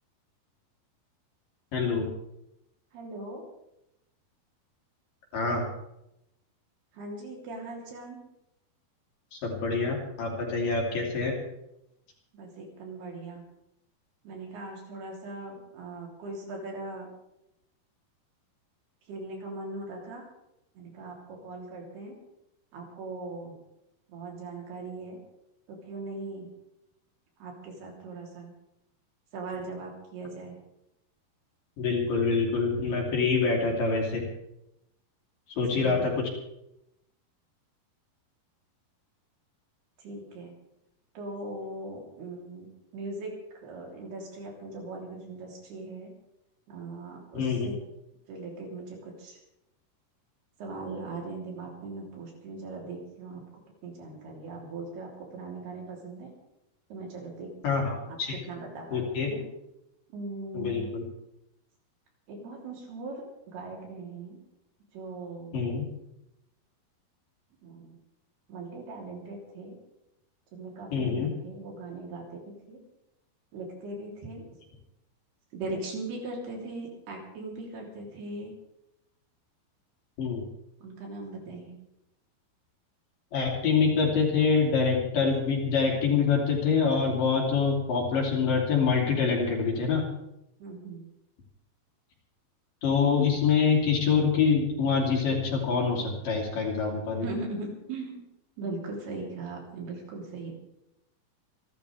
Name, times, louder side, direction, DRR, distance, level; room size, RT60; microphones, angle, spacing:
voice 1, 1.7-2.1 5.3-5.6 9.3-11.4 31.8-34.2 35.6-36.1 47.3-47.7 57.6-58.4 58.9-59.3 60.5-61.0 65.5-65.9 70.9-71.3 80.2-80.5 83.3-90.1 92.8-97.3, left 5 dB, 60° left, -2 dB, 4.5 m, -25 dB
voice 2, 2.9-3.4 6.9-8.2 12.3-13.4 14.2-17.1 19.1-20.3 20.8-22.2 22.7-23.6 24.1-25.2 25.7-26.5 27.4-28.5 29.3-30.6 35.8-36.0 40.0-40.5 41.2-42.7 42.9-46.1 46.7-47.8 48.3-49.4 50.6-53.5 53.8-56.3 56.9-57.8 58.1-59.0 59.3-59.5 60.1-60.9 62.3-64.4 64.9-65.7 67.6-68.0 68.5-69.8 70.5-72.8 73.5-74.4 75.5-78.5 80.8-81.7 90.6-91.0 97.2-98.2 98.6-100.5, right 2 dB, 75° right, -1 dB, 5.5 m, -39 dB
28.0 x 12.5 x 3.5 m, 0.85 s
omnidirectional pair, 4.6 m